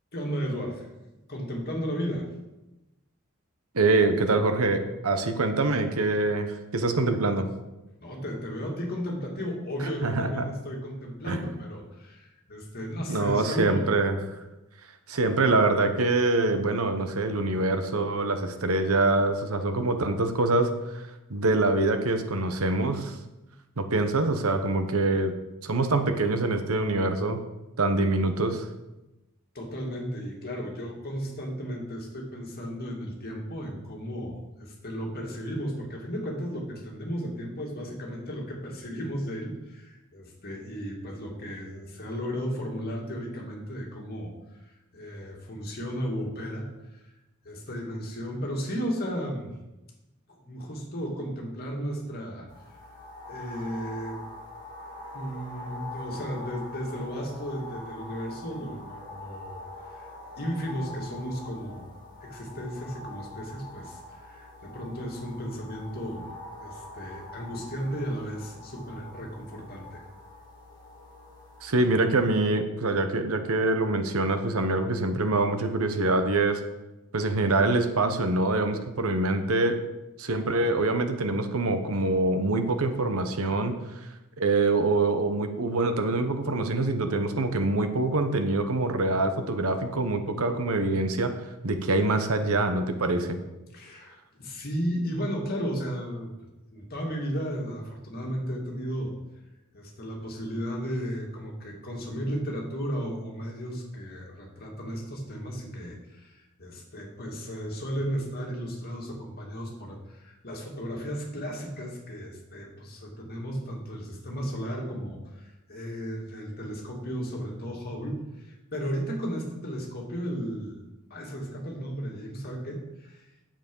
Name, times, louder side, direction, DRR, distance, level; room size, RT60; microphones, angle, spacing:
voice 1, 0.1-0.9 1.3-2.3 8.0-13.9 29.5-44.3 44.7-46.7 47.4-49.5 50.5-52.5 53.3-54.2 55.1-60.1 60.4-61.9 62.2-66.3 66.6-70.0 93.7-99.2 99.7-120.8 121.1-123.2, equal, 45° left, -1 dB, 2.3 m, -34 dB
voice 2, 3.7-7.5 10.0-10.5 11.3-11.4 13.1-14.2 15.1-23.2 23.8-25.3 25.6-27.4 27.8-28.7 71.6-76.6 77.1-79.8 80.2-83.7 84.4-91.3 91.6-93.4, right 2 dB, 75° right, 8 dB, 1.0 m, -25 dB
sound 1, 52.5-71.8, left 2 dB, 20° left, 4.0 m, -44 dB
9.3 x 7.6 x 5.5 m, 1.0 s
head